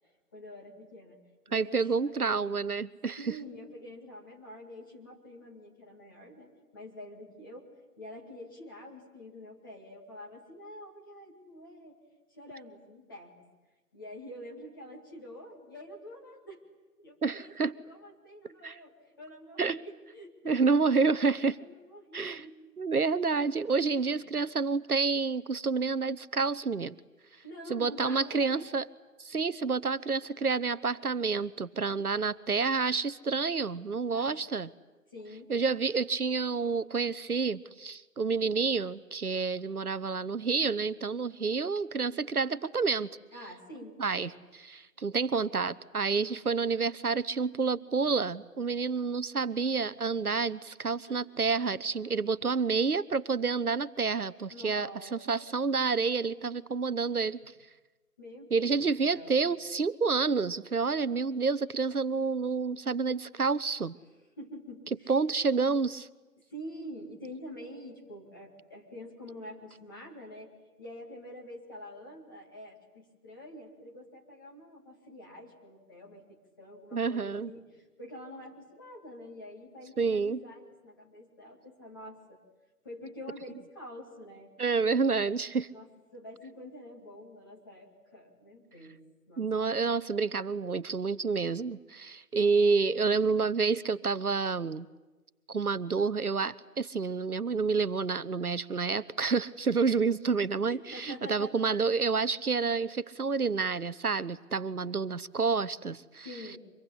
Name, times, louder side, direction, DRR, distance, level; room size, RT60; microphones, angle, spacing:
voice 1, 0.3-1.2 1.5-2.5 3.2-7.7 8.0-12.0 12.3-13.4 13.9-16.6 17.0-21.0 21.6-22.6 23.2-24.3 27.4-28.7 34.1-34.6 35.1-35.5 43.3-44.5 51.0-51.3 54.5-55.2 55.5-55.6 58.2-58.8 59.1-59.4 64.4-65.2 66.5-70.5 70.8-82.4 82.8-84.5 85.7-89.0 89.3-89.5 100.6-101.6 106.2-106.6, left 1 dB, 15° left, -1 dB, 2.0 m, -47 dB
voice 2, 1.5-3.2 17.2-17.7 18.6-18.7 19.6-19.8 20.4-21.6 22.1-22.4 22.8-27.0 27.7-28.9 29.2-34.7 35.5-43.1 44.0-57.4 58.5-63.9 65.1-66.1 76.9-77.5 80.0-80.4 84.6-85.7 89.4-94.9 95.5-106.3, right 4 dB, 70° right, 17 dB, 0.9 m, -29 dB
24.5 x 22.5 x 10.0 m, 1.2 s
figure-of-eight pair, 160°, 46 cm